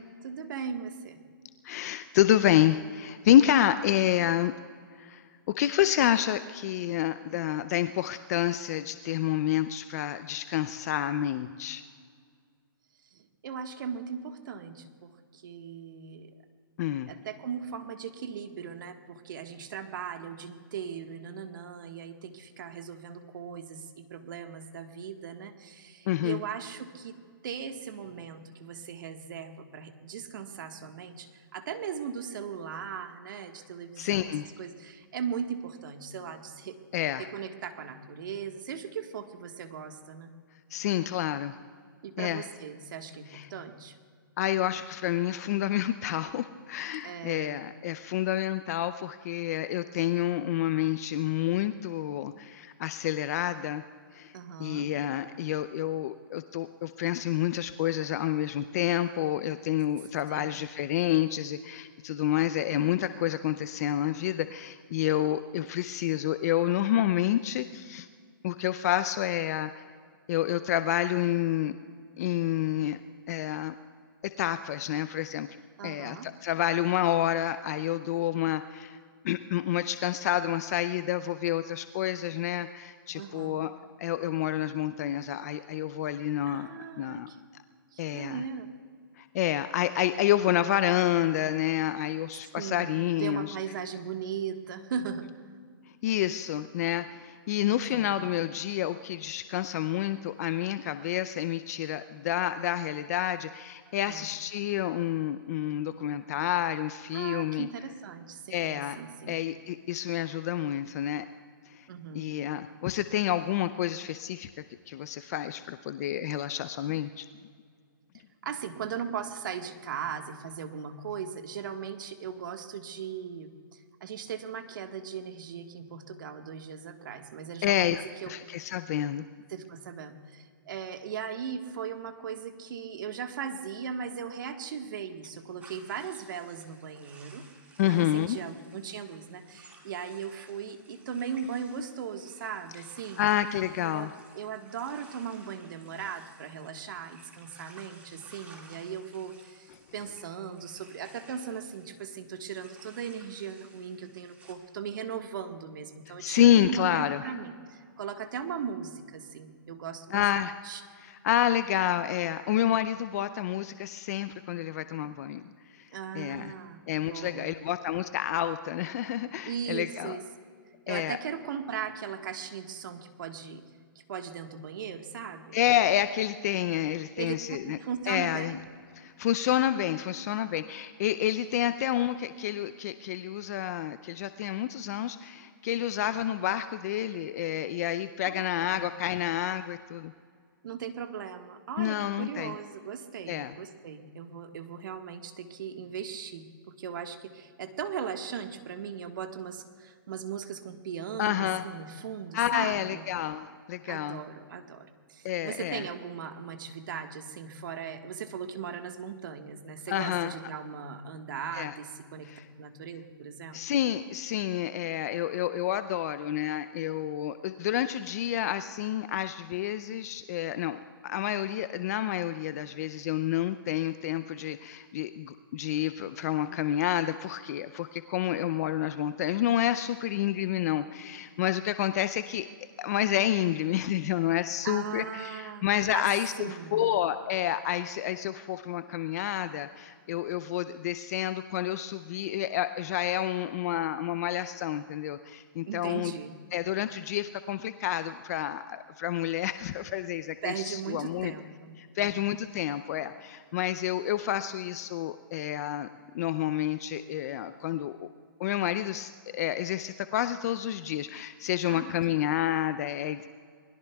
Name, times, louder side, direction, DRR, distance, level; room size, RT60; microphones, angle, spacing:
voice 1, 0.2-1.2 13.1-16.3 17.1-27.2 27.4-36.8 37.2-40.3 42.0-44.0 47.0-47.6 54.3-54.9 60.3-60.5 75.8-76.3 83.1-83.6 86.4-87.4 87.9-88.7 92.6-92.9 93.2-95.3 97.9-98.2 104.1-104.3 107.1-109.4 111.9-112.4 118.1-128.7 129.5-137.4 137.8-143.3 143.8-144.1 144.3-160.2 160.6-160.8 165.9-166.8 167.1-167.5 169.4-170.2 170.9-173.6 174.1-175.6 177.2-178.7 188.2-188.9 190.6-196.5 196.8-203.1 203.9-212.3 212.6-213.6 234.6-235.7 235.9-236.1 236.4-236.9 245.7-246.4 250.4-252.2 261.7-262.0 262.2-262.3, right 7 dB, 60° right, 6 dB, 1.5 m, -38 dB
voice 2, 1.6-4.5 5.0-5.2 5.5-11.8 16.8-17.1 26.1-26.4 34.0-34.5 36.9-37.3 40.7-41.6 42.2-42.4 43.3-43.5 44.4-53.8 54.1-54.3 54.6-68.1 68.4-69.8 70.3-71.8 72.2-73.0 73.3-73.8 74.2-75.5 75.8-79.0 79.2-83.7 84.0-86.7 87.0-87.3 88.0-88.4 89.2-93.6 96.0-107.7 108.5-109.0 109.3-111.3 111.7-111.9 112.1-114.5 114.9-117.3 127.6-129.2 137.8-138.4 143.2-144.1 156.2-157.3 160.1-160.5 161.0-165.4 165.7-165.9 166.1-166.5 166.9-170.2 170.9-171.2 175.5-177.8 178.1-178.6 178.9-190.1 191.8-192.5 193.3-193.5 201.2-201.6 202.3-204.2 205.2-205.8 209.9-210.4 211.5-211.7 212.3-212.4 213.5-232.5 232.8-246.1 246.5-251.3 251.8-255.9 256.1-258.1 258.4-263.3, left 12 dB, 45° left, 12 dB, 0.5 m, -29 dB
sound 1, 135.6-154.5, right 3 dB, 15° right, 2.1 m, -56 dB
28.5 x 20.5 x 2.3 m, 2.1 s
hypercardioid pair, 140°, 12 cm